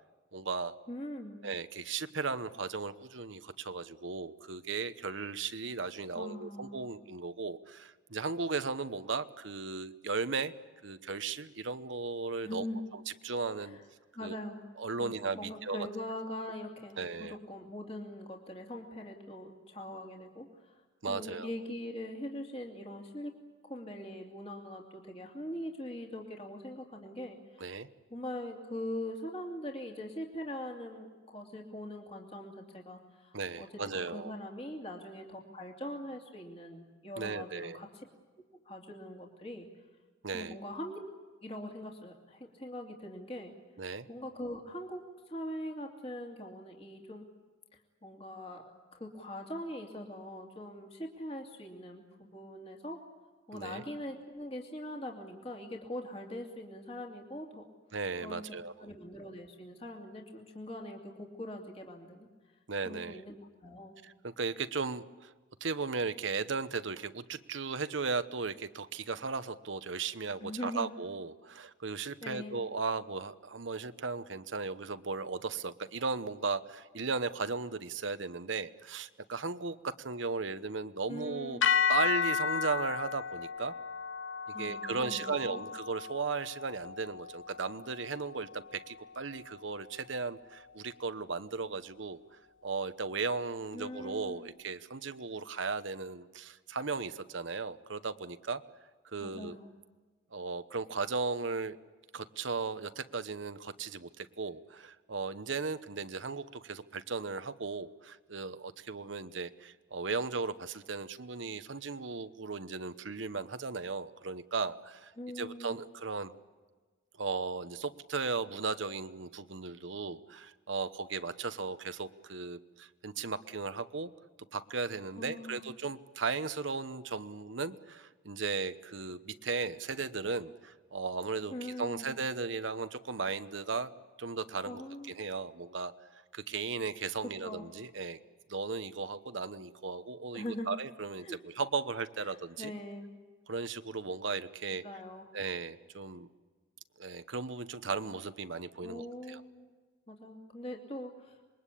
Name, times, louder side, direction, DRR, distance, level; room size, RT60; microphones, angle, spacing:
voice 1, 0.3-0.8 1.4-10.5 10.8-12.7 12.9-13.8 14.2-14.4 14.8-15.9 17.0-17.3 21.0-21.5 27.6-27.9 33.3-34.3 37.2-37.8 40.2-40.6 43.8-44.1 53.5-53.8 57.9-58.7 62.7-63.2 64.0-65.3 65.6-81.6 81.9-83.7 84.6-92.2 92.6-98.6 99.1-99.6 100.3-101.8 102.1-116.3 117.2-124.1 124.5-133.9 134.2-134.8 135.1-135.9 136.3-138.2 138.5-142.7 143.5-144.8 145.3-146.3 147.0-149.4, right 4 dB, 70° right, 12 dB, 1.0 m, -36 dB
voice 2, 0.9-1.4 6.1-7.0 12.4-12.9 13.6-13.8 14.1-14.6 15.0-20.8 21.1-23.3 23.6-27.7 28.1-38.0 38.6-39.7 40.3-41.0 41.4-43.5 44.1-47.3 47.7-48.6 48.9-53.0 53.5-57.6 58.2-58.4 58.8-62.3 62.8-63.3 63.6-64.0 70.4-70.9 72.2-72.6 81.1-81.7 84.5-85.7 93.7-94.5 99.2-99.7 115.2-115.8 125.2-125.7 131.5-132.1 134.7-135.1 137.4-137.7 140.3-140.7 141.2-141.4 142.2-143.1 144.8-145.3 148.8-149.7 150.1-151.5, left 1 dB, 30° left, 1 dB, 2.7 m, -42 dB
sound 1, 81.6-89.9, left 7 dB, 75° left, 0.8 m, -34 dB
27.0 x 22.5 x 8.5 m, 1.3 s
head